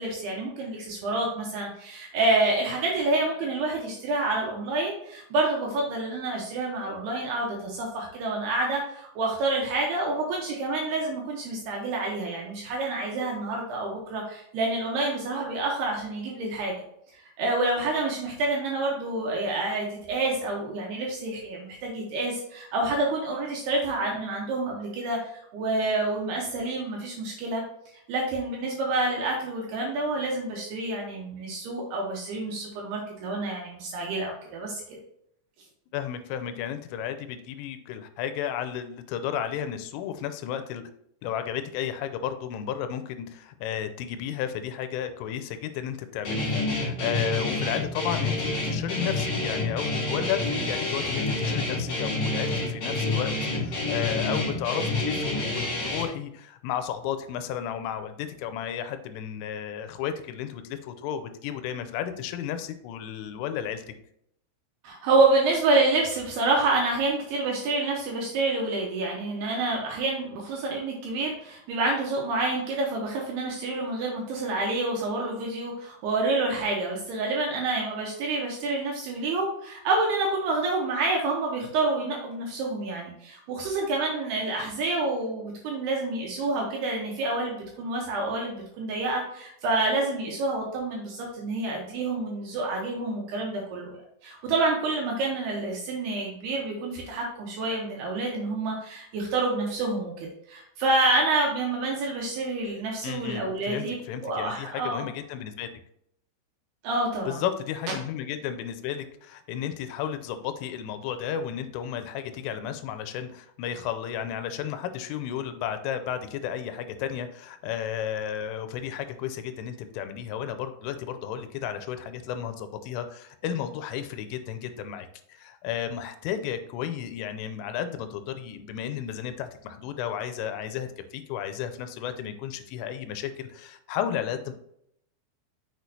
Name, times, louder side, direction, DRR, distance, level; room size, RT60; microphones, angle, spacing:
voice 1, 0.0-16.7 17.2-25.2 25.5-27.6 28.1-34.8 64.8-103.9 104.2-105.0 106.8-107.4, right 2 dB, 75° right, -1 dB, 2.5 m, -28 dB
voice 2, 35.9-40.8 41.2-63.8 103.0-105.7 107.3-134.5, left 9 dB, 90° left, 9 dB, 3.2 m, -33 dB
Guitar, 46.2-56.0, left 2 dB, 45° left, 2.1 m, -28 dB
6.5 x 6.3 x 2.7 m, 0.73 s
omnidirectional pair, 5.6 m